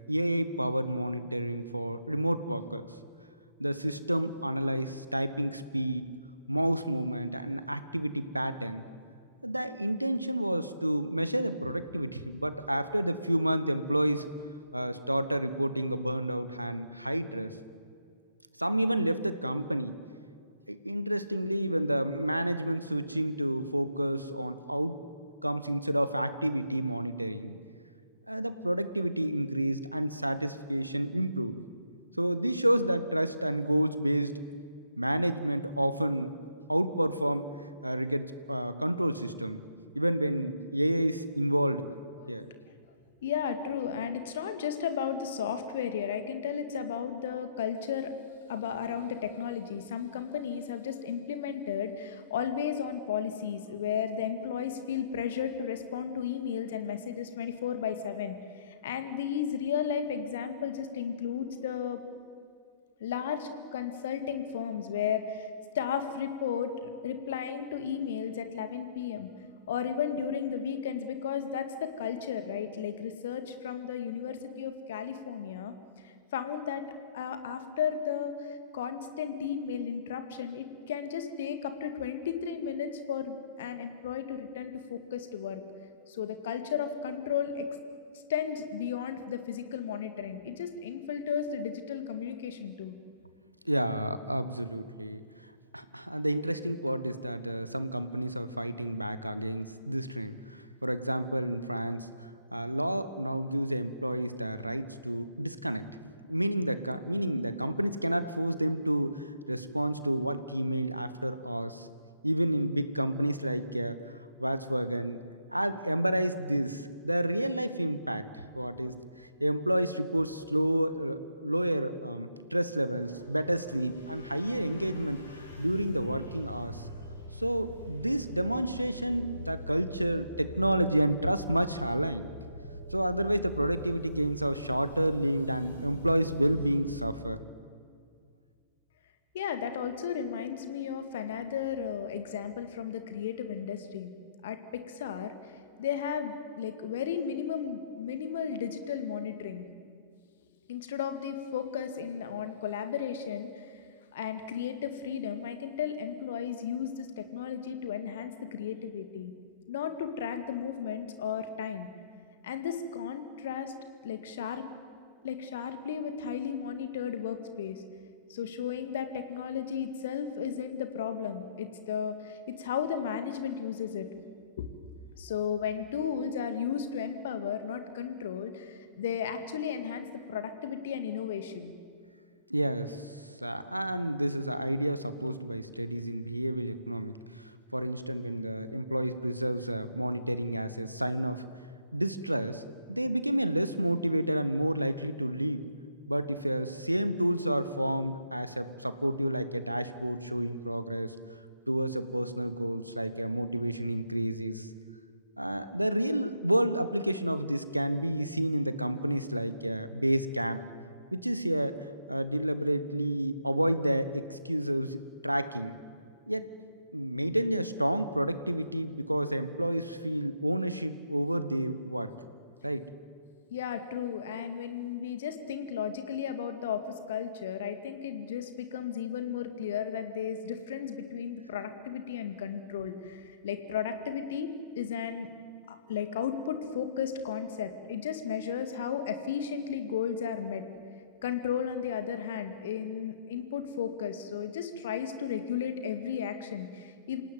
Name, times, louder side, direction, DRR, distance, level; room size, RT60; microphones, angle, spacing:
voice 1, 0.1-2.9 3.6-6.1 6.5-8.8 9.4-14.3 14.7-17.6 18.6-20.0 20.7-25.0 25.4-27.5 28.3-31.6 32.2-34.4 35.0-36.3 36.7-37.5 37.8-39.7 39.9-41.9 42.3-42.5 93.6-95.2 95.7-102.1 102.5-105.9 106.3-111.9 112.2-114.0 114.4-115.2 115.5-119.0 119.4-125.2 125.6-126.9 127.3-132.3 132.9-137.4 182.5-191.5 191.9-192.6 192.9-195.6 196.1-201.1 201.7-204.7 205.4-210.6 211.1-211.7 212.1-215.7 216.3-216.5 216.9-222.1 222.6-222.8, right 1 dB, 90° right, 13 dB, 1.2 m, -30 dB
voice 2, 43.2-48.1 48.5-62.0 63.0-66.7 67.0-69.3 69.7-75.7 76.3-76.8 77.1-85.6 86.1-87.7 88.3-92.9 139.3-144.1 144.4-149.7 150.7-153.8 154.1-159.3 159.7-161.9 162.4-163.7 164.0-164.6 165.2-167.8 168.3-174.1 175.2-181.7 223.5-235.3 235.7-240.6 241.2-247.2, left 8 dB, 60° left, 8 dB, 2.1 m, -34 dB
sound 1, 123.0-136.8, left 1 dB, 75° left, 5.2 m, -44 dB
27.5 x 18.0 x 9.4 m, 2.2 s
figure-of-eight pair, 90°, 0 cm